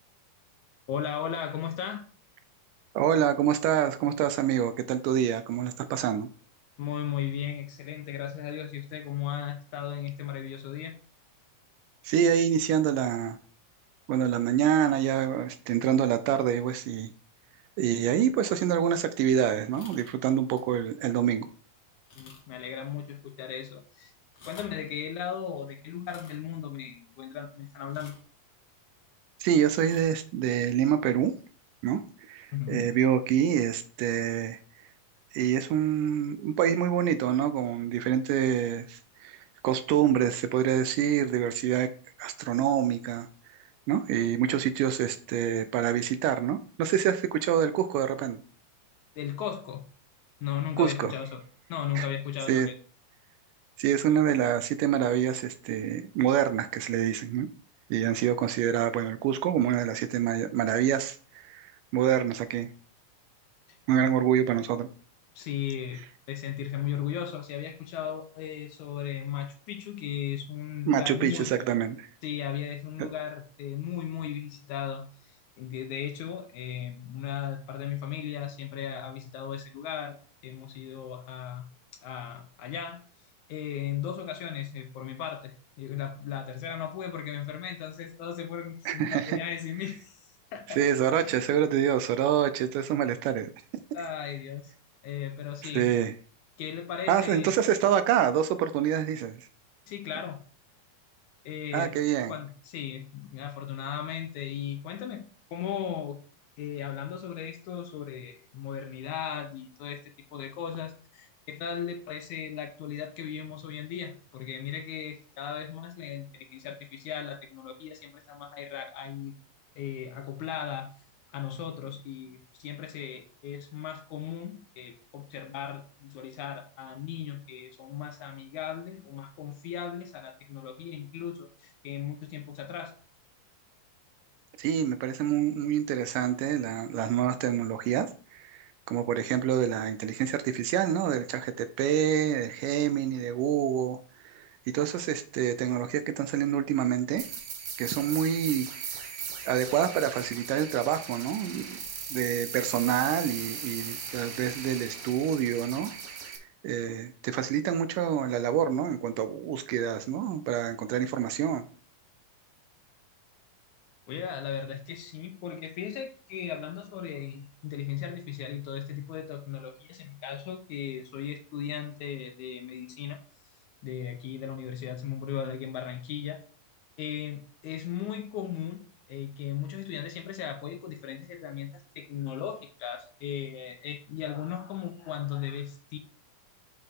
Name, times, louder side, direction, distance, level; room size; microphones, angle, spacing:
voice 1, 0.9-2.1 6.8-10.9 22.2-24.1 24.5-28.2 32.5-32.9 49.2-49.9 50.4-51.4 51.7-52.8 63.7-64.1 65.4-66.0 66.3-71.5 72.2-80.2 80.4-81.7 82.0-83.0 83.5-90.8 91.2-91.3 93.9-94.7 95.0-95.9 96.6-97.5 99.9-100.4 101.5-101.9 102.3-106.2 106.6-119.3 119.8-120.9 121.3-132.9 164.1-173.2 173.8-176.4 177.0-186.0, left 9 dB, 75° left, 1.9 m, -36 dB
voice 2, 3.0-6.3 12.0-13.4 14.1-17.1 17.8-21.5 29.4-31.3 31.8-34.6 35.3-41.9 42.2-43.3 43.9-48.4 50.8-51.1 52.0-52.1 52.5-52.7 53.8-57.5 57.9-62.7 63.9-64.9 70.9-72.1 73.0-73.1 88.9-89.4 90.8-93.5 95.6-96.1 97.1-99.4 101.7-102.4 134.6-144.0 144.2-147.2 147.8-148.7 148.9-149.1 149.5-151.8 152.1-156.0 156.6-161.7, right 10 dB, 80° right, 2.1 m, -27 dB
sound 1, 19.7-20.2 20.6-20.8 21.2-21.3 22.1-22.7 22.9-23.0 24.2-24.8 26.0-26.4 27.9-28.3 29.7-30.0, left 4 dB, 50° left, 1.9 m, -52 dB
sound 2, 147.2-156.4, right 7 dB, 65° right, 1.5 m, -39 dB
6.8 x 6.6 x 3.6 m
omnidirectional pair, 3.9 m